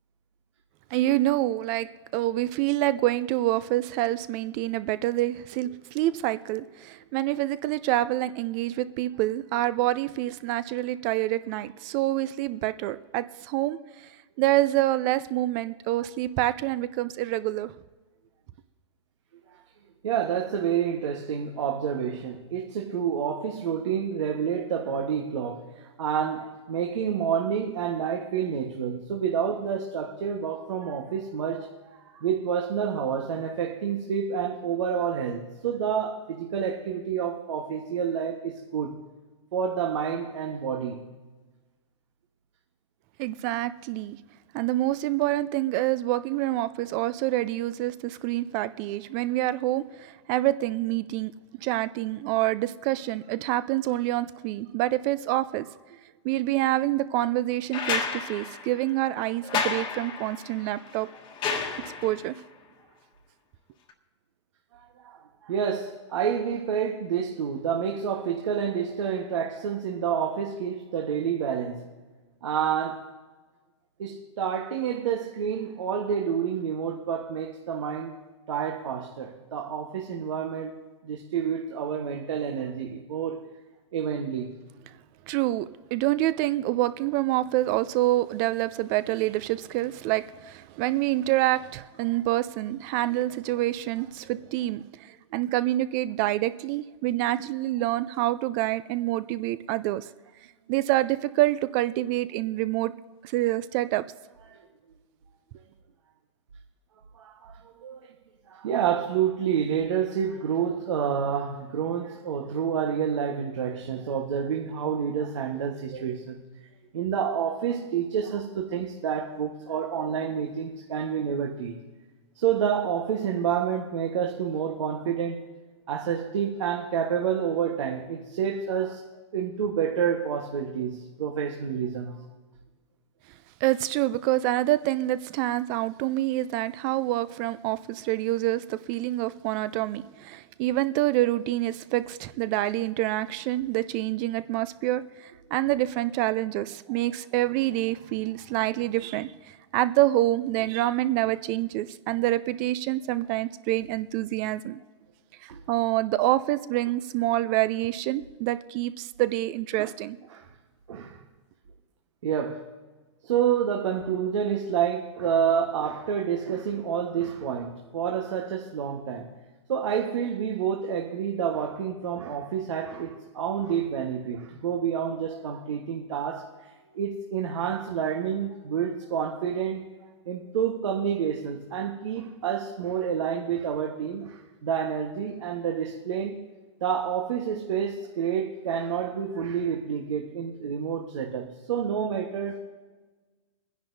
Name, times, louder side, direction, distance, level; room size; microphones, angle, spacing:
voice 1, 0.9-14.1 14.4-17.7 43.2-44.2 44.5-55.7 56.2-61.1 62.0-62.4 85.3-100.1 100.7-102.9 103.2-104.0 133.6-154.8 155.4-160.2, right 16 dB, 40° right, 0.5 m, -27 dB
voice 2, 20.0-25.6 26.0-38.9 39.5-41.0 46.9-47.0 64.7-71.8 72.4-73.0 74.0-78.1 78.5-80.7 81.0-83.4 83.9-84.5 93.0-93.1 104.5-104.6 107.1-108.1 108.5-116.4 116.9-121.8 122.3-125.4 125.9-129.0 129.3-132.2 155.5-155.6 160.3-160.5 160.9-161.2 162.2-162.6 163.2-169.3 169.7-176.5 176.9-179.9 180.3-186.4 186.8-192.6, right 8 dB, 75° right, 1.3 m, -29 dB
sound 1, 57.7-62.3 63.9-64.0, left 5 dB, 30° left, 1.4 m, -32 dB
26.0 x 10.0 x 2.7 m
hypercardioid pair, 130°, 16 cm